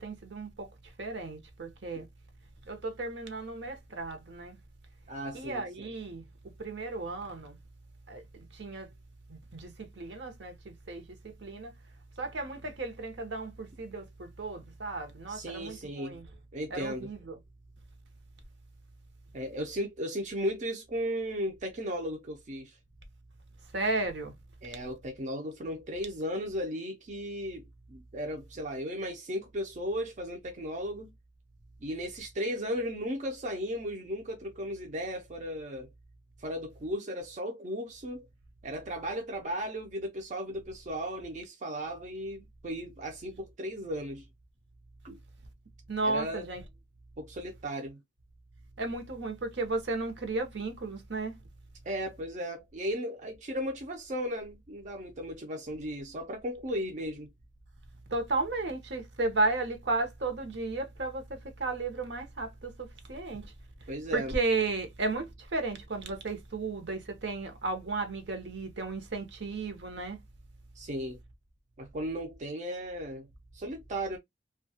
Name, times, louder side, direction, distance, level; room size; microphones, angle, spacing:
voice 1, 0.0-2.1 2.6-4.6 5.3-7.6 8.1-8.9 9.3-11.7 12.2-16.3 16.7-17.4 23.7-24.3 45.9-46.6 48.8-51.4 58.1-63.5 63.8-70.2, right 3 dB, 70° right, 0.8 m, -34 dB
voice 2, 5.1-5.9 15.3-16.2 16.5-17.1 19.3-22.8 24.6-31.1 31.8-35.9 36.4-38.3 38.6-44.2 45.0-45.2 46.0-46.5 47.2-48.0 51.8-57.3 63.9-64.3 70.8-71.2 71.8-73.3 73.5-74.2, equal, 40° right, 0.5 m, -36 dB
2.7 x 2.3 x 2.7 m
head